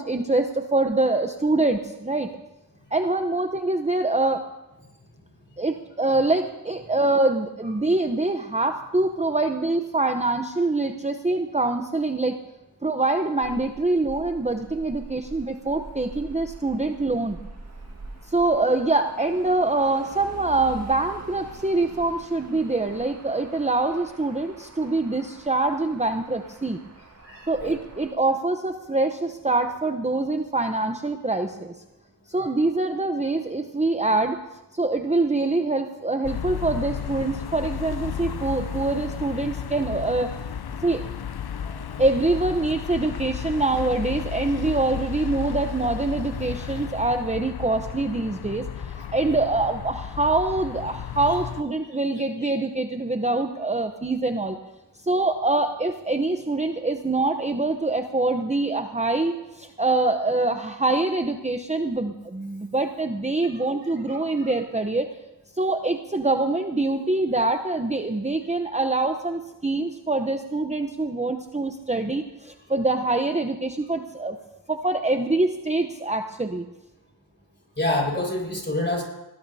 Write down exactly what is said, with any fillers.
interest for the students, right? And one more thing is there, uh, it uh, like it, uh, they they have to provide the financial literacy and counseling, like provide mandatory loan and budgeting education before taking the student loan. So uh, yeah, and uh, uh, some uh, bankruptcy reform should be there. Like uh, it allows the students to be discharged in bankruptcy. So it it offers a fresh start for those in financial crisis. So these are the ways if we add, so it will really help uh, helpful for the students. For example, see poor, poor students can uh, see everyone needs education nowadays, and we already know that modern educations are very costly these days. And uh, how how students will get be educated without uh, fees and all. So uh, if any student is not able to afford the high uh, uh, higher education, b- but they want to grow in their career, so it's a government duty that uh, they, they can allow some schemes for the students who wants to study for the higher education for for, for every states actually. Yeah, because if the student has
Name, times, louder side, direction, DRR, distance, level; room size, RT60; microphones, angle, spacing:
voice 1, 0.0-2.3 2.9-4.4 5.6-12.4 12.8-17.4 18.3-26.8 27.5-31.7 32.3-34.4 34.7-40.3 40.8-41.0 42.0-54.6 55.0-65.1 65.6-74.4 74.7-76.6, right 2 dB, 15° right, 5 dB, 0.8 m, -24 dB
Motor vehicle (road), 13.4-28.1, right 3 dB, 40° right, 2.0 m, -44 dB
voice 2, 27.2-27.8 32.4-32.5 41.6-41.8 49.0-49.1 51.9-52.0 52.4-52.5 64.1-64.5 77.8-79.0, left 1 dB, 25° left, 0 dB, 5.7 m, -28 dB
medium street with some crowd, 36.2-51.6, left 8 dB, 65° left, 0.7 m, -33 dB
21.5 x 19.0 x 2.8 m, 1.0 s
wide cardioid pair, 55°, 40 cm